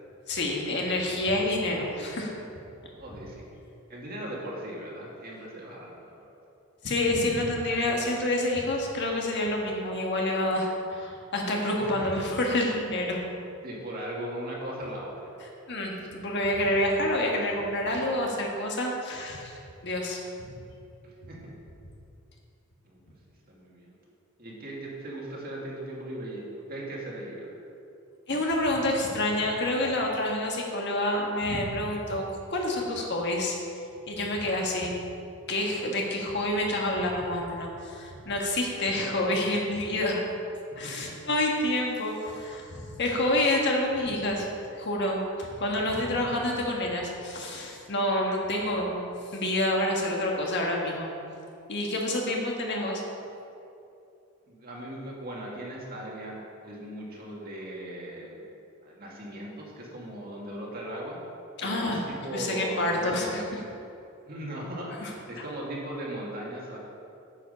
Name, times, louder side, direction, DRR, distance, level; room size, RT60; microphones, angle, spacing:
voice 1, 0.3-2.3 6.8-13.2 15.7-19.5 19.8-20.2 28.3-32.2 32.5-33.6 34.1-34.9 35.5-40.2 40.8-44.5 44.7-49.0 49.3-51.1 51.7-53.0 61.6-62.0 62.3-63.6 65.0-65.1, left 1 dB, 50° left, 0 dB, 1.5 m, -28 dB
voice 2, 2.7-3.4 3.9-6.1 11.8-12.2 13.6-15.3 16.2-16.3 21.0-21.5 22.8-23.0 23.5-23.9 24.4-27.6 40.7-41.2 54.5-58.3 58.8-61.2 61.6-63.5 64.3-66.8, right 1 dB, 45° right, -3 dB, 2.0 m, -38 dB
8.9 x 7.3 x 5.6 m, 2.7 s
head